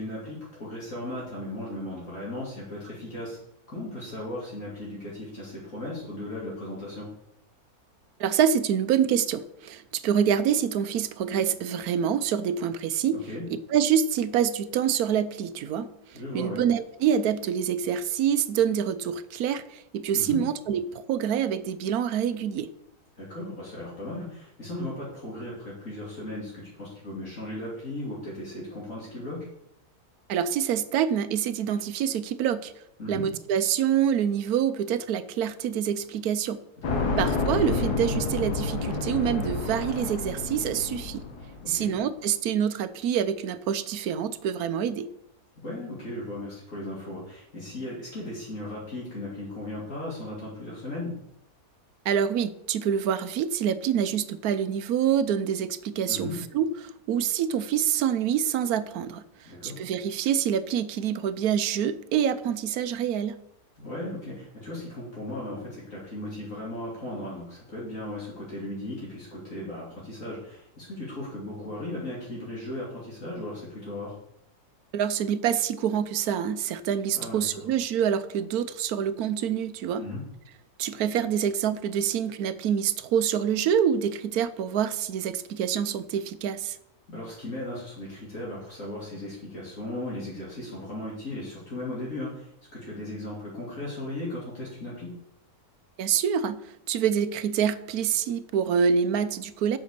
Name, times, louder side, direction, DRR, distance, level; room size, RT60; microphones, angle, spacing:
voice 1, 0.0-3.4 3.7-7.1 13.2-13.5 16.1-16.6 20.1-20.4 23.2-29.4 33.0-33.3 36.8-37.1 41.6-41.9 45.6-51.1 56.1-56.4 59.4-59.8 63.8-74.2 77.2-77.5 80.0-80.2 87.1-95.1, left 1 dB, 55° left, -6 dB, 3.0 m, -36 dB
voice 2, 8.2-22.7 30.3-32.7 33.1-36.6 37.2-41.2 41.7-45.1 52.1-59.2 59.6-63.4 74.9-80.0 80.8-86.8 96.0-96.6 96.9-99.8, right 8 dB, 75° right, 13 dB, 1.1 m, -26 dB
sound 1, 36.8-41.8, left 3 dB, 80° left, 1.8 m, -29 dB
8.2 x 6.0 x 6.6 m, 0.78 s
omnidirectional pair, 1.7 m